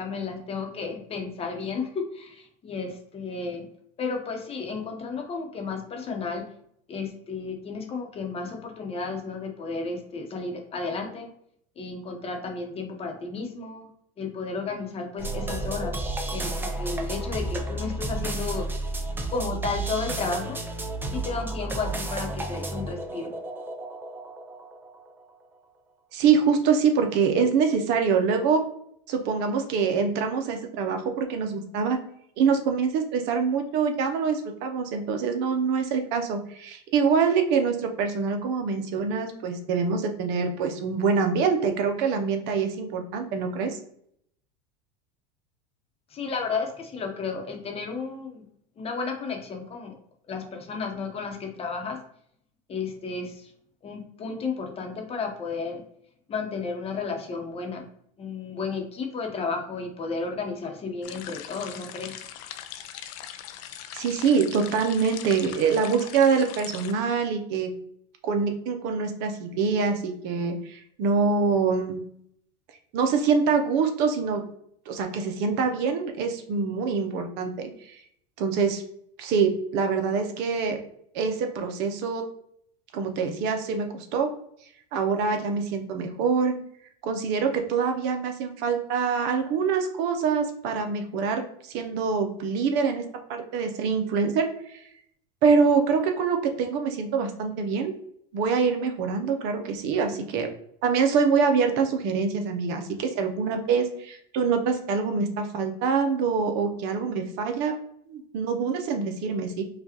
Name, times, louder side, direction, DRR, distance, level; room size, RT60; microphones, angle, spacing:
voice 1, 0.0-3.7 4.0-6.5 6.9-11.3 11.8-13.9 14.2-16.0 16.3-18.7 19.3-20.6 21.1-23.3 46.1-48.5 48.8-49.9 50.3-52.0 52.7-53.5 53.8-55.8 56.3-57.8 58.2-62.1, left 4 dB, 30° left, 3 dB, 0.9 m, -33 dB
sound 1, 15.2-25.3, right 2 dB, 10° right, 0.5 m, -32 dB
voice 2, 26.1-28.6 29.1-32.0 32.4-43.8 63.9-67.7 68.2-72.0 72.9-74.5 74.9-78.0 78.4-78.8 79.2-80.8 81.1-82.2 82.9-84.3 84.9-86.5 87.0-93.0 93.3-94.8 95.4-97.9 98.3-100.5 100.8-107.7 108.1-109.6, right 5 dB, 60° right, 6 dB, 0.7 m, -25 dB
sound 2, 61.0-66.9, left 10 dB, 70° left, 0.5 m, -41 dB
4.9 x 2.4 x 2.9 m, 0.68 s
supercardioid pair, 115°, 20 cm